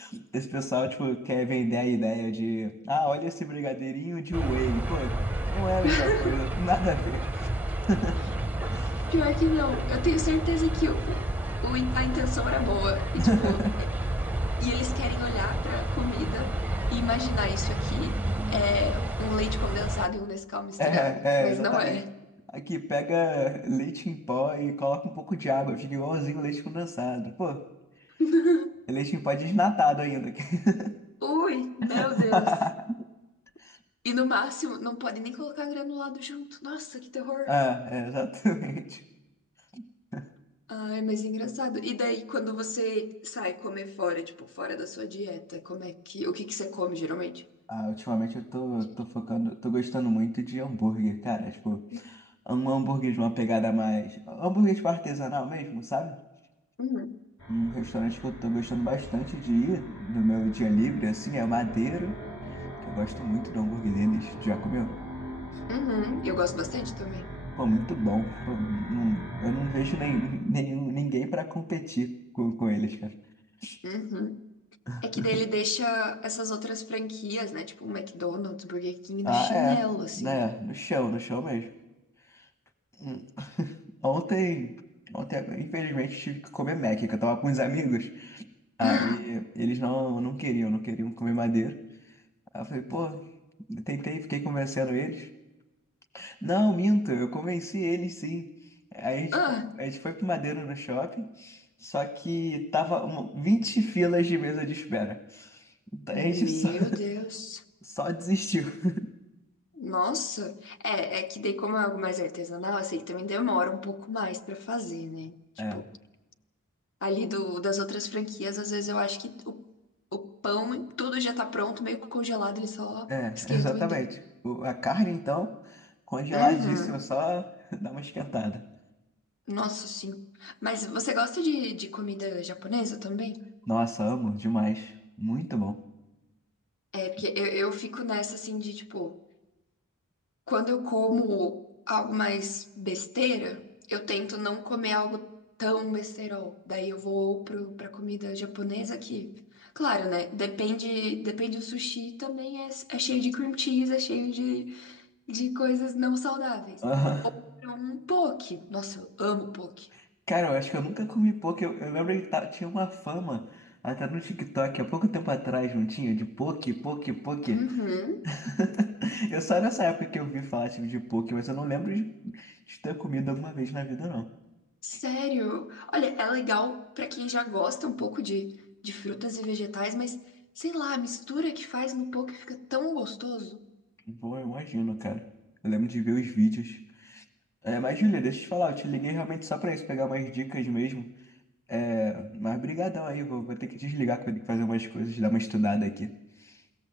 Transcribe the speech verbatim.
Esse pessoal, tipo, quer vender a ideia de, ah, olha esse brigadeirinho de whey. Pô, não é a mesma coisa, nada a ver. Pior que não, eu tenho certeza que o, o, a intenção era boa. E, tipo, e eles querem olhar pra comida e imaginar isso aqui é um leite condensado e um Nescau misturado. É, é, mas não é. Aqui, pega leite em pó e coloca um pouco de água, fica igualzinho leite condensado. Pô, é leite em pó desnatado ainda. Ui, meu Deus. E no máximo, não pode nem colocar granulado junto. Nossa, que terror. Ah, é, exatamente. Ai, mas é engraçado. E daí, quando você sai comer fora, tipo, fora da sua dieta, como é que, o que que você come geralmente? Ah, ultimamente eu tô, tô focando, tô gostando muito de hambúrguer, cara. Tipo, um hambúrguer de uma pegada mais. Hambúrguer tipo artesanal mesmo, sabe? Uhum. Um restaurante que eu tô gostando bastante de ir no meu dia livre, assim, é Madeiro. Que eu gosto muito do hambúrguer deles. Já comeu? Uhum, eu gosto bastante também. Pô, muito bom. Pô, não- eu não vejo nem, nenhum, ninguém pra competir com, com eles, cara. Uhum. É que daí ele deixa essas outras franquias, né? Tipo o McDonald's, Burger King no Ah, chinelo, é. assim. Né? No chão, no chão mesmo. Hum. Ontem, ontem, infelizmente, tive que comer Mac, que eu tava com uns amigos. Aí eles não, não queriam, não queriam comer Madeiro. Aí eu falei, pô, tentei, fiquei convencendo eles. Não, minto, eu convenci eles sim. Aí a gente, Ah, a gente foi pro Madeiro no shopping, só que tava uma- vinte filas de mesa de espera. Então a gente só, meu Deus. só desistiu. Nossa. É, é que daí como é algo mais artesanal, assim, também demora um pouco mais pra fazer, né? Tipo, É, ali do, das outras franquias, às vezes eu acho que o, o pão, tudo já tá pronto, meio que congelado, eles só é, esquentam e dão. exatamente. O- a carne, então, congeladíssima, Uhum. só dá uma esquentada. Nossa, sim. Mas você gosta de, de comida japonesa também? Nossa, amo demais. Muito bom. É, porque eu, eu fico nessa assim de tipo, quando eu como algo mais besteira, eu tento não comer algo tão besterol. Daí eu vou pro, pra comida japonesa que, claro, né? Depende, depende do sushi também é, é cheio de cream cheese, é cheio de, de coisas não saudáveis. Pra um poke. Nossa, eu amo poke. Cara, eu acho que eu nunca comi poke. Eu, eu lembro que ta- tinha uma fama até no TikTok, há pouco tempo atrás, não tinha? De poke, poke, poke. Uhum. Eu só nessa época que eu vi falar tipo, de poke, mas eu não lembro de, de ter comido alguma vez na vida, não. Sério? Olha, é legal pra quem já gosta um pouco de, de frutas e vegetais, mas sei lá, a mistura que faz no poke fica tão gostoso. Pô, eu imagino, cara. Eu lembro de ver os vídeos. É, mas, Júlia, deixa eu te falar, eu te liguei realmente só pra isso, pegar umas dicas mesmo. É, mas brigadão aí, vou, vou ter que desligar que eu tenho que fazer umas coisas, dar uma estudada aqui.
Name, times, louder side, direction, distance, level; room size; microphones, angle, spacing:
voice 1, 0.1-5.1 5.5-7.5 7.9-8.2 8.6-8.9 13.2-13.7 20.8-22.0 22.5-27.6 28.9-30.9 31.8-33.1 33.6-33.8 37.5-39.0 39.7-39.9 40.1-40.2 47.7-52.2 52.5-56.2 57.5-62.2 62.9-64.9 67.6-73.1 73.6-73.8 74.9-75.4 79.2-79.8 80.2-81.7 83.0-83.7 84.0-84.7 85.1-88.4 88.8-91.8 92.5-93.3 93.7-95.3 96.1-98.5 98.9-99.4 99.8-105.6 105.9-107.0 107.8-109.1 115.6-115.8 123.1-124.2 124.4-128.6 133.7-134.9 135.2-135.8 156.8-157.3 159.9-167.6 168.2-174.3 174.9-175.0 184.1-185.2 185.6-187.2 187.6-191.1 191.7-196.1 196.4-196.5, equal, 15° left, 1.0 m, -29 dB
sound 1, 4.3-20.1, right 1 dB, 5° right, 0.6 m, -30 dB
voice 2, 5.8-6.4 9.1-11.3 11.6-13.9 14.6-16.6 16.9-18.2 18.5-22.1 28.2-28.7 31.2-32.5 34.0-37.5 40.7-47.4 51.9-52.0 56.8-57.2 65.7-67.2 73.8-74.4 75.0-80.4 88.8-89.2 92.9-93.0 99.3-99.7 106.1-107.6 109.7-115.3 115.7-115.9 117.0-119.6 120.1-124.0 126.3-126.9 129.5-133.5 136.9-139.2 140.5-143.6 143.9-145.3 145.6-155.0 155.3-156.8 157.6-159.9 167.5-168.3 174.8-180.2 180.6-183.6, left 3 dB, 60° left, 1.0 m, -30 dB
sound 2, 57.4-70.3, equal, 75° left, 7.3 m, -39 dB
22.5 x 16.5 x 7.6 m
head